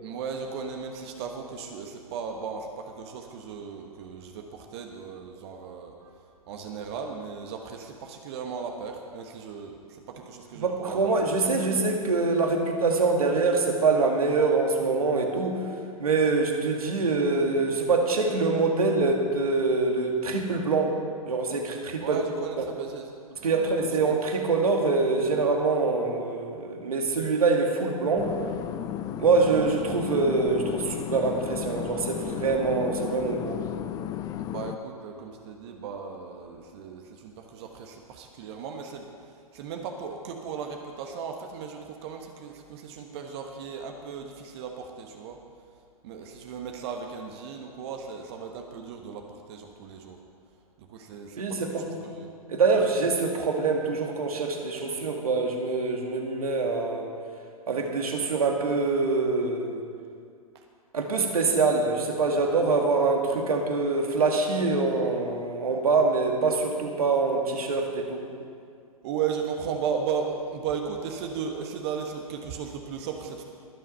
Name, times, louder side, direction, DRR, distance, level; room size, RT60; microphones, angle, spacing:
voice 1, 0.0-11.1 22.0-24.2 34.4-45.4 46.0-50.2 50.8-52.4 60.5-60.6 69.0-73.4, right 6 dB, 45° right, 3 dB, 1.3 m, -36 dB
voice 2, 10.6-15.6 16.0-21.0 21.3-22.2 22.6-22.7 23.4-28.3 29.2-33.6 51.4-52.0 52.5-57.1 57.7-59.8 60.9-68.2, right 3 dB, 75° right, 2 dB, 2.1 m, -25 dB
sound 1, 28.2-34.8, left 11 dB, 20° left, 0.4 m, -34 dB
20.5 x 7.7 x 5.5 m, 2.3 s
figure-of-eight pair, 115°, 19 cm